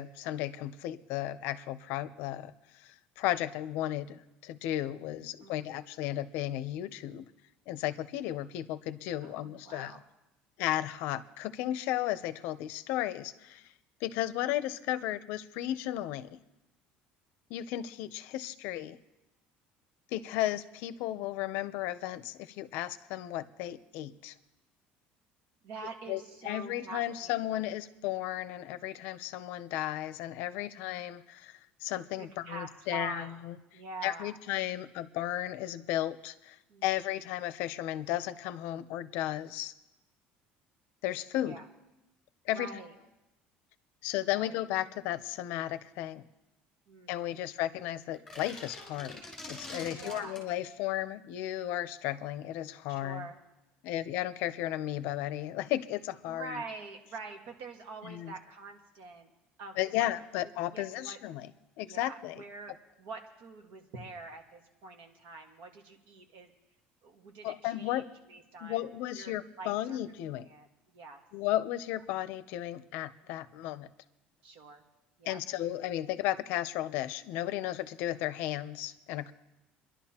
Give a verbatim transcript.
someday complete the actual pro uh, project I wanted to do was going to actually end up being a YouTube encyclopedia where people could do almost a ad hoc cooking show as they told these stories. Because what I discovered was regionally, you can teach history because people will remember events if you ask them what they ate. That is so every time someone is born and every time someone dies and every time something burns down, yeah. every time a barn is built, every time a fisherman doesn't come home or does, there's food. Yeah. Every right. time. So then we go back to that somatic thing mm. and we just recognize that life is hard. It's, if you're in a life form, you are struggling. It is hard. Sure. If, I don't care if you're an amoeba, buddy. Like, it's a hard. Right, right. But there's always mm. that constant. Of but yeah, but oppositionally. What, exactly. Yeah, where, what food was there at this point in time? What did you eat? Is, did it change what, based on what was your, your body doing? Yes. What was your body doing at that moment? Sure. Yes. And so, I mean, think about the casserole dish. Nobody knows what to do with their hands in a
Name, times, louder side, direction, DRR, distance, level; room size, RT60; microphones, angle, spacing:
voice 1, 0.0-7.3 7.7-10.0 10.6-13.7 14.0-16.4 17.5-19.0 20.1-24.3 26.1-33.5 34.0-39.7 41.0-41.6 42.5-42.7 44.0-46.3 47.1-49.2 49.5-53.3 53.8-56.6 58.0-58.3 59.8-61.5 61.8-62.4 67.4-68.1 68.6-70.5 71.3-73.9 75.3-79.3, left 14 dB, 65° left, 14 dB, 0.6 m, -34 dB
voice 2, 5.4-5.7 9.2-10.0 25.6-27.7 30.6-31.0 32.2-33.3 33.7-34.4 36.7-36.8 41.4-41.7 42.5-42.9 44.3-44.6 46.9-47.6 49.9-50.4 52.9-53.4 56.2-59.3 59.6-60.1 60.7-61.2 61.8-62.7 63.0-66.5 67.0-68.8 69.1-70.0 70.4-71.2 73.2-73.7 74.4-74.8 75.2-75.4, right 3 dB, 65° right, 3 dB, 1.6 m, -45 dB
sound 1, 48.1-50.5, left 1 dB, 5° left, 3.6 m, -45 dB
28.5 x 11.0 x 2.9 m, 0.98 s
cardioid pair, 180°, 4 cm